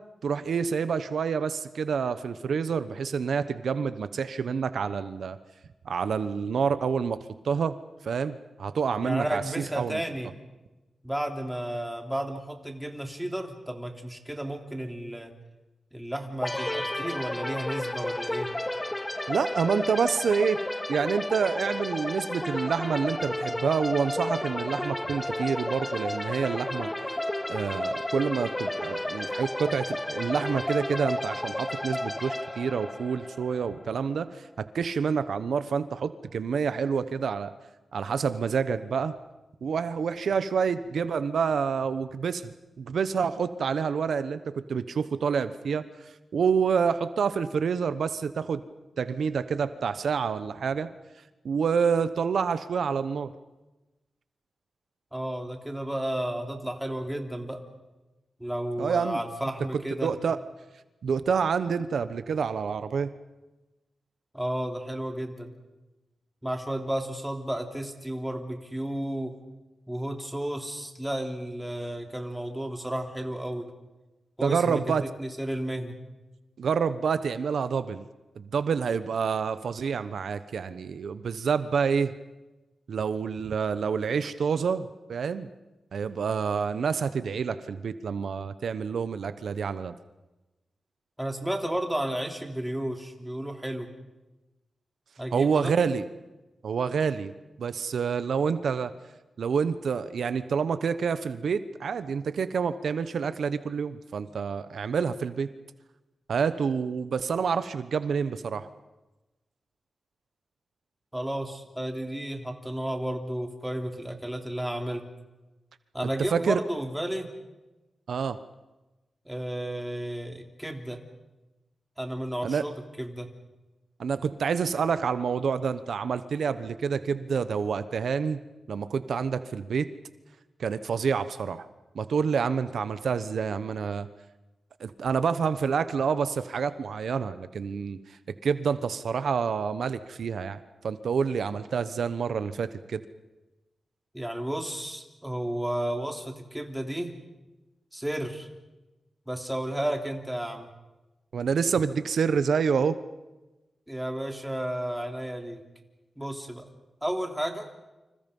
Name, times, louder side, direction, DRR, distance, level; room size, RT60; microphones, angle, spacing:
voice 1, 0.2-5.4 5.8-7.2 7.4-7.8 8.0-10.0 19.3-20.6 20.9-26.9 27.5-37.5 37.9-39.1 39.6-42.5 42.8-45.8 46.3-48.6 49.0-50.9 51.4-53.3 58.8-59.2 60.0-60.4 61.0-63.1 74.4-75.0 76.6-78.0 78.4-82.1 82.9-85.5 85.9-89.9 95.3-96.0 96.6-97.3 97.6-98.9 99.4-105.5 106.3-108.7 116.3-116.6 118.1-118.4 122.4-122.6 124.0-128.4 128.7-129.9 130.6-131.7 131.9-134.1 134.8-138.0 138.4-140.6 140.8-143.0 151.3-153.0, right 6 dB, 85° right, 12 dB, 1.0 m, -28 dB
voice 2, 9.0-10.3 11.0-15.3 15.9-18.5 55.1-57.6 58.4-60.1 64.3-65.5 66.4-69.3 69.9-73.7 74.4-76.0 91.2-93.9 95.2-95.7 111.1-115.0 115.9-117.3 119.3-121.0 122.0-123.3 144.1-147.1 147.9-148.5 149.3-150.7 153.9-155.6 156.2-156.6 157.0-157.7, right 1 dB, 5° right, 4 dB, 3.1 m, -32 dB
sound 1, 16.4-34.0, left 1 dB, 15° left, 2.0 m, -32 dB
29.0 x 26.5 x 5.5 m, 1.1 s
wide cardioid pair, 105°, 0 cm